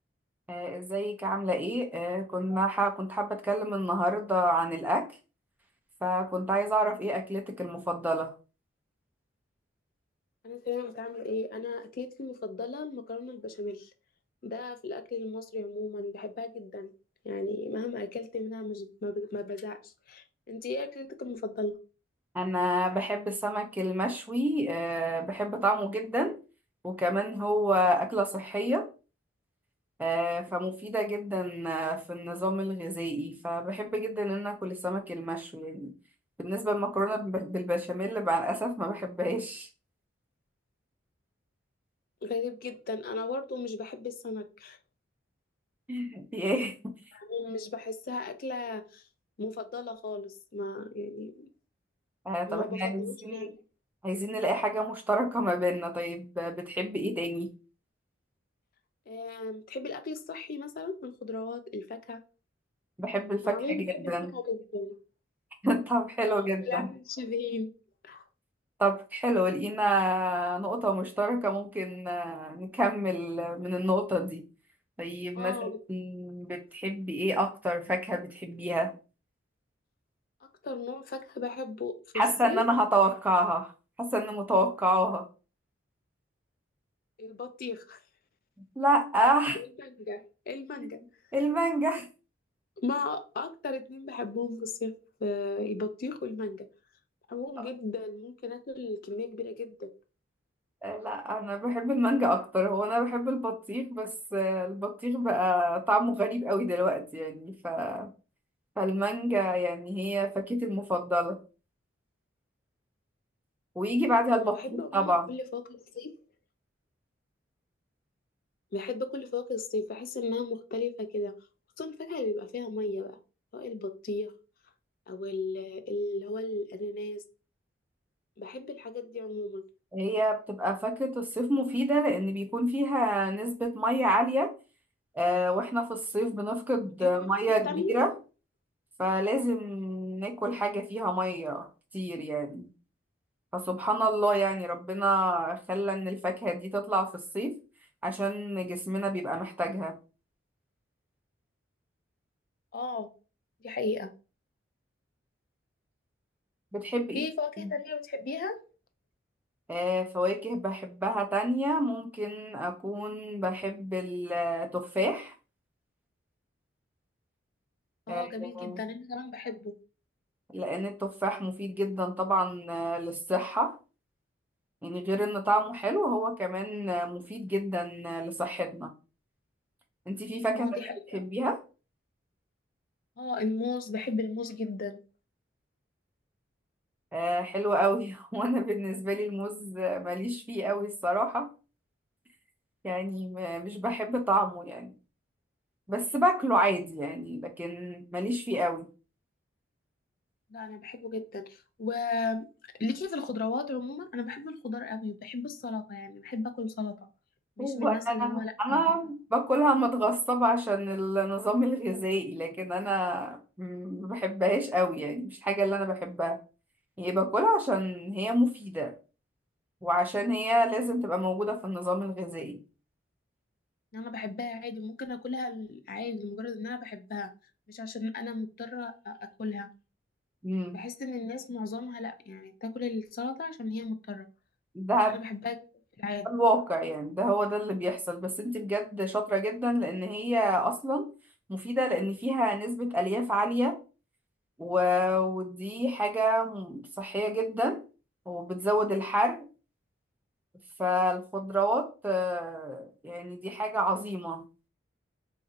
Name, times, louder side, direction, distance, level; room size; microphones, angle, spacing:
voice 1, 0.5-5.1 6.0-8.3 22.3-26.4 26.8-28.9 30.0-35.9 36.4-39.7 45.9-46.8 52.3-53.5 54.0-57.5 63.0-64.3 65.6-66.9 68.8-74.5 75.0-78.9 82.1-83.7 84.0-85.2 88.8-89.6 91.3-92.1 100.8-108.1 108.8-111.4 113.8-115.3 129.9-134.5 135.1-138.1 139.0-141.7 141.9-142.7 143.5-147.6 148.0-150.0 156.7-157.2 157.6-157.7 159.7-165.3 168.1-168.8 170.5-173.8 174.8-178.9 180.1-180.8 181.1-181.6 187.1-191.5 192.8-194.9 195.9-198.9 207.6-216.4 217.0-218.9 219.8-222.6 230.4-230.8 234.7-235.2 236.2-241.1 241.5-243.8 244.6-247.8 248.3-249.4 250.8-254.4, equal, 10° right, 0.5 m, -29 dB
voice 2, 10.4-13.9 14.4-16.9 17.2-21.8 42.2-44.8 47.1-49.0 49.4-51.5 52.5-53.6 59.1-62.2 63.4-65.0 66.2-67.7 68.0-68.2 75.4-75.8 80.6-82.6 87.2-88.0 89.5-91.0 92.8-94.9 95.2-96.7 97.3-99.9 114.4-116.1 118.7-121.3 121.8-123.2 123.5-124.3 125.1-127.2 128.4-129.6 137.0-137.3 137.6-138.0 152.7-153.1 153.6-154.1 157.1-158.6 168.1-169.7 180.5-181.2 183.2-185.0 200.5-202.5 202.8-207.0 207.6-209.0 223.9-227.3 227.7-229.7 230.7-234.3 235.0-235.6 236.0-236.3, left 3 dB, 45° left, 0.4 m, -35 dB
4.0 x 2.6 x 2.5 m
head